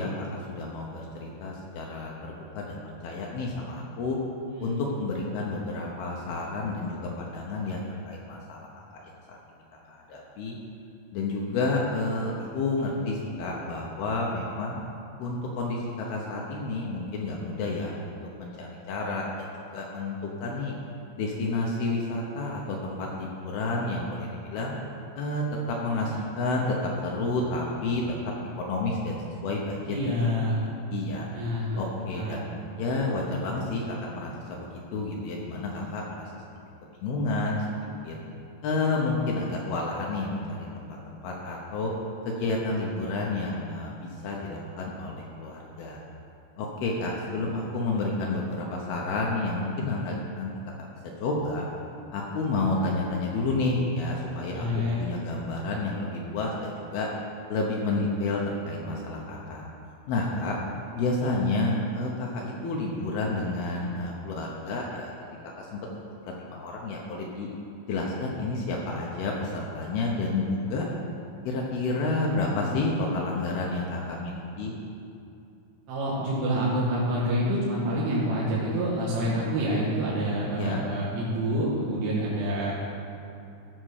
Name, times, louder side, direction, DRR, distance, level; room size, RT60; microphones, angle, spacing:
voice 1, 0.0-4.2 4.6-9.0 9.3-9.4 9.9-10.6 11.1-14.8 15.2-19.5 19.7-20.7 21.2-24.8 25.2-28.2 28.6-30.1 30.9-31.3 31.8-32.4 32.8-36.4 37.0-37.7 38.0-38.2 38.6-41.9 42.3-46.0 46.6-50.5 51.2-51.7 52.1-57.1 57.5-59.6 60.1-60.6 60.9-65.1 65.6-65.8 66.3-67.5 67.9-70.9 71.4-74.7 80.6-80.8, left 2 dB, 80° left, -2 dB, 2.3 m, -30 dB
voice 2, 4.5-4.8 29.9-30.6 31.3-31.8 32.1-32.4 54.5-55.0 72.0-72.8 75.9-82.8, equal, 80° right, -7 dB, 4.0 m, -27 dB
15.5 x 5.1 x 6.5 m, 2.7 s
omnidirectional pair, 5.7 m